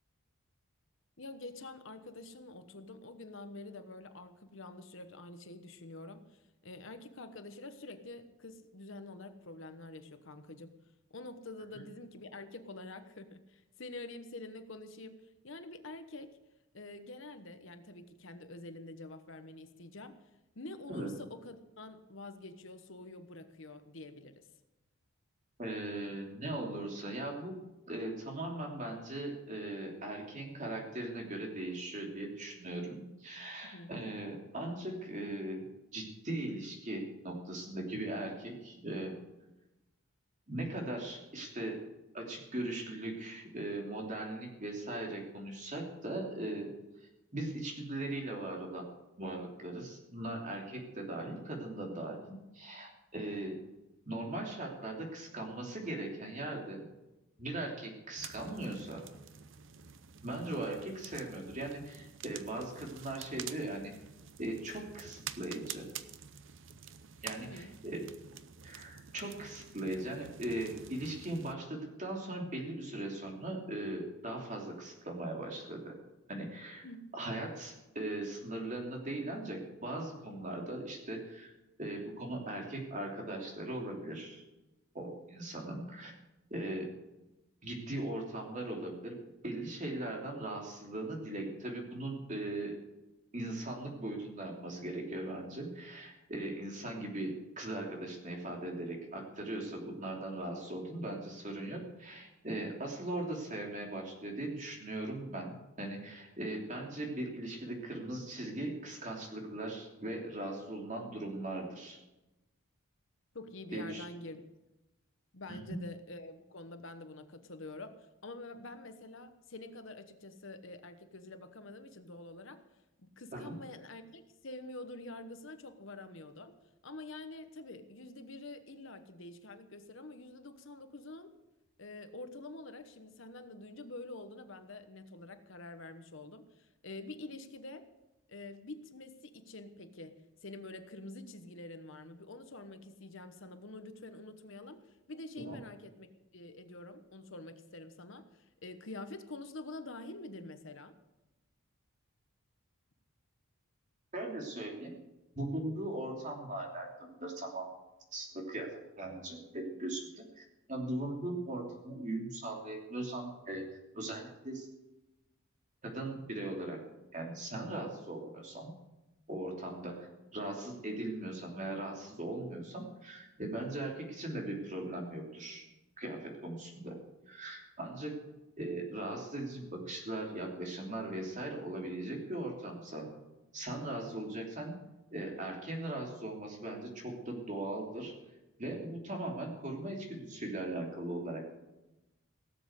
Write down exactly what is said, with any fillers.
Ya geçen arkadaşımla oturdum. O günden beri de böyle arka planda sürekli aynı şeyi düşünüyorum. Ee, erkek arkadaşıyla sürekli kız düzenli olarak problemler yaşıyor kankacığım. O noktada da Hı. dedim ki bir erkek olarak seni arayayım, seninle konuşayım. Yani bir erkek e, genelde, yani tabii ki kendi özelinde cevap vermeni isteyeceğim. Ne olursa Evet. o kadından vazgeçiyor, soğuyor, bırakıyor diyebiliriz. Ee, ne olursa ya bu e, tamamen bence e, erkeğin karakterine göre değişiyor diye düşünüyorum. Hı hı. Ee, ancak e, ciddi ilişki noktasındaki bir erkek e, ne kadar işte açık görüşlülük, e, modernlik vesaire konuşsak da e, biz içgüdüleriyle var olan varlıklarız. Bunlar erkek de dahil, kadın da dahil. E, normal şartlarda kıskanması gereken yerde bir erkek kıskanmıyorsa bence o erkek sevmiyordur. Yani e, bazı kadınlar şey diyor yani e, çok kısıtlayıcı. Yani Hı. e, çok kısıtlayıcı. Yani e, ilişkiye başladıktan sonra belli bir süre sonra e, daha fazla kısıtlamaya başladı. Hani hayat e, sınırlarında değil ancak bazı konularda işte e, bu konu erkek arkadaşları olabilir o insanın. E, gittiği ortamlar olabilir. Belli şeylerden rahatsızlığını dile. Tabii bunun e, insanlık boyutunda yapması gerekiyor bence. E, insan gibi kız arkadaşına ifade ederek aktarıyorsa bunlardan rahatsız olduğunu bence sorun yok. E, asıl orada sevmeye başlıyor diye düşünüyorum ben. Yani e, bence bir ilişkide kırmızı çizgi kıskançlıklar ve rahatsız olunan durumlardır Çok iyi bir diye yerden düşünüyorum. girdin. Bence de e, bu konuda ben de buna katılıyorum. Ama ben ben mesela senin kadar açıkçası e, erkek gözüyle bakamadığım için doğal olarak kıskanmayan erkek sevmiyordur yargısına çok varamıyordum. Ama yani tabii yüzde biri illaki değişkenlik gösterir ama yüzde doksan dokuzun e, ortalama olarak şimdi senden de duyunca böyle olduğuna ben de net olarak karar vermiş oldum. E, bir ilişkide e, bitmesi için peki senin böyle kırmızı çizgilerin var mı? Bir onu sormak isteyeceğim sana. Bunu lütfen unutmayalım. Bir de şeyi Tamam. merak etmek e, ediyorum. Onu sormak isterim sana. E, kıyafet konusu da buna dahil midir mesela? Şöyle söyleyeyim, bulunduğu ortamla alakalıdır tamam. Aslında kıyafet bence benim gözümde. Ya bulunduğum ortama uyum sağlayabiliyorsam, e, özellikle kadın birey olarak yani sen rahatsız olmuyorsan o ortamda rahatsız edilmiyorsan veya rahatsız olmuyorsan e, bence erkek için de bir problem yoktur kıyafet konusunda. Ancak e, rahatsız edici bakışlar, yaklaşımlar vesaire olabilecek bir ortamsa sen rahatsız olacaksan e, erkeğin rahatsız olması bence çok da doğaldır ve bu tamamen koruma içgüdüsüyle alakalı olarak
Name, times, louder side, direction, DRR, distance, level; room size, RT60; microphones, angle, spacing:
voice 1, 1.2-10.7 11.1-16.4 16.7-20.2 20.5-24.5 33.7-33.9 67.4-67.7 76.8-77.0 96.8-96.9 113.3-114.4 115.3-122.6 123.0-126.6 126.8-131.3 131.8-137.9 138.3-146.1 146.3-150.9, left 2 dB, 60° left, 9 dB, 1.1 m, -47 dB
voice 2, 25.6-27.5 27.9-35.6 35.9-39.1 40.5-41.8 42.1-46.7 47.3-48.8 49.2-52.2 52.5-53.6 54.1-56.9 57.4-59.1 60.2-63.9 64.4-65.9 67.2-68.0 68.6-75.9 76.3-76.8 77.1-81.5 81.8-84.4 84.9-86.1 86.5-86.9 87.6-89.2 89.4-92.8 93.3-105.5 105.8-112.0 113.7-114.0 115.5-115.8 123.3-123.5 145.4-145.6 154.1-155.0 155.4-157.7 158.1-163.6 163.9-164.7 165.8-166.8 167.1-168.7 169.3-175.7 176.0-177.0 177.3-178.2 178.6-183.1 183.5-184.8 185.1-188.2 188.6-191.4, right 1 dB, 35° right, 0 dB, 3.1 m, -39 dB
sound 1, 58.2-71.5, right 8 dB, 55° right, 0.7 m, -49 dB
17.0 x 7.6 x 8.2 m, 0.98 s
head